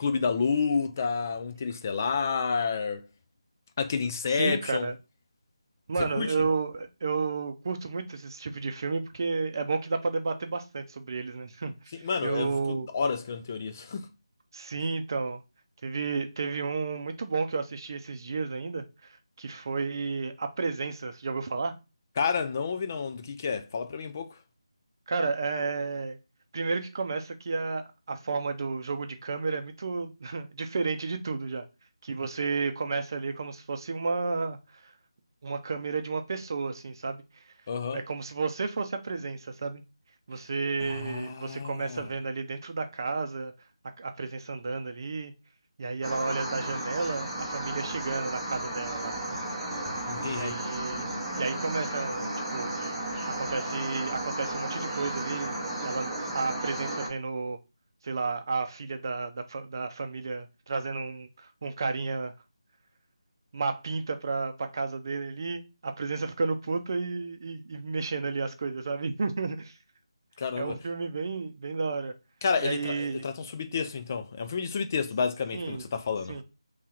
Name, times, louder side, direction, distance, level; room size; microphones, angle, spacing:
voice 1, 0.0-3.1 3.8-4.9 6.1-6.3 12.0-14.1 22.2-24.4 37.7-38.0 40.8-42.1 50.1-50.6 70.4-70.8 72.4-76.4, left 5 dB, 30° left, 0.4 m, -30 dB
voice 2, 4.3-4.9 5.9-12.9 14.5-15.4 15.8-21.7 25.1-26.2 26.5-31.6 32.0-34.9 35.4-37.4 37.9-39.8 40.3-43.5 44.0-45.3 45.8-49.4 50.3-51.1 51.4-52.7 53.4-55.5 55.8-57.6 58.0-62.3 63.5-69.8 70.6-72.1 72.6-73.3 75.5-75.8 76.3-76.4, right 4 dB, 40° right, 0.6 m, -32 dB
sound 1, 46.0-57.1, right 1 dB, 5° right, 1.0 m, -34 dB
3.1 x 2.8 x 3.8 m
figure-of-eight pair, 165°, 3 cm